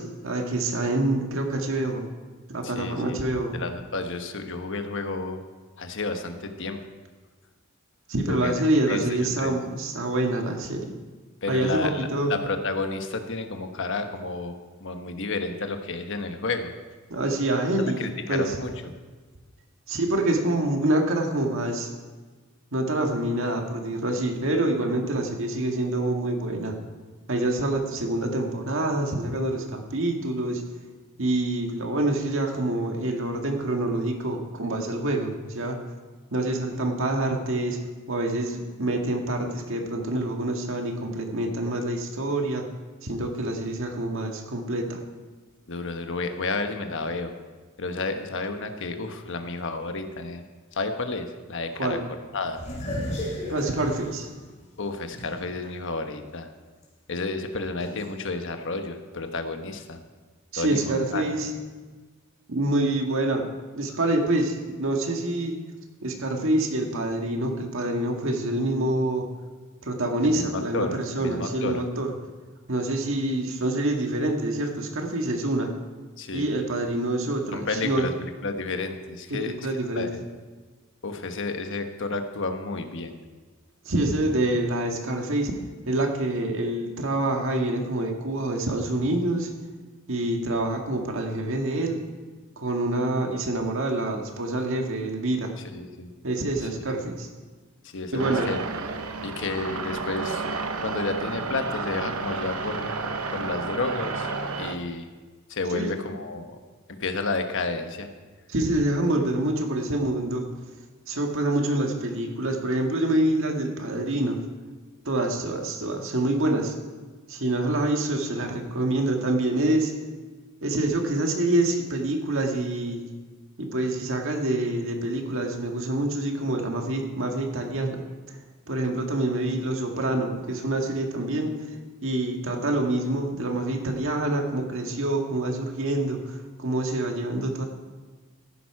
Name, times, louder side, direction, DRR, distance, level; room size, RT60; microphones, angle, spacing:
voice 1, 0.0-2.0 2.5-3.6 8.1-10.9 11.5-12.3 17.1-18.0 18.3-18.6 19.9-21.9 22.7-26.8 27.3-30.6 31.2-35.8 36.3-37.8 38.1-42.7 43.0-45.0 51.8-52.0 53.5-54.3 60.5-61.5 62.5-65.6 66.0-69.3 69.8-72.1 72.7-75.7 76.3-78.1 79.5-80.1 83.9-85.5 85.9-89.5 90.1-92.0 92.6-95.5 96.2-97.3 98.1-98.5 105.7-105.9 108.5-110.4 111.1-114.4 115.1-116.7 117.3-119.9 120.6-123.1 123.6-128.4 128.7-131.6 132.0-137.6, right 1 dB, 65° right, 3 dB, 1.8 m, -26 dB
voice 2, 2.6-3.2 3.5-5.4 5.8-6.8 8.3-9.5 11.4-14.5 14.8-16.7 18.0-18.7 45.7-47.3 47.8-50.4 50.7-52.0 52.3-52.6 54.8-56.5 57.1-60.0 60.6-61.3 70.3-71.8 76.2-76.5 77.5-79.7 79.9-80.2 81.0-83.2 95.7-96.1 97.9-98.6 99.2-100.4 100.8-102.9 103.3-104.3 104.6-105.1 105.5-106.5 107.0-108.1, left 3 dB, 60° left, 6 dB, 1.2 m, -31 dB
sound 1, 52.6-55.7 56.1-56.2 57.8-58.1, equal, 35° left, 3.0 m, -34 dB
sound 2, 98.2-104.8, right 3 dB, 80° right, 1.0 m, -31 dB
15.0 x 11.0 x 4.8 m, 1.4 s
head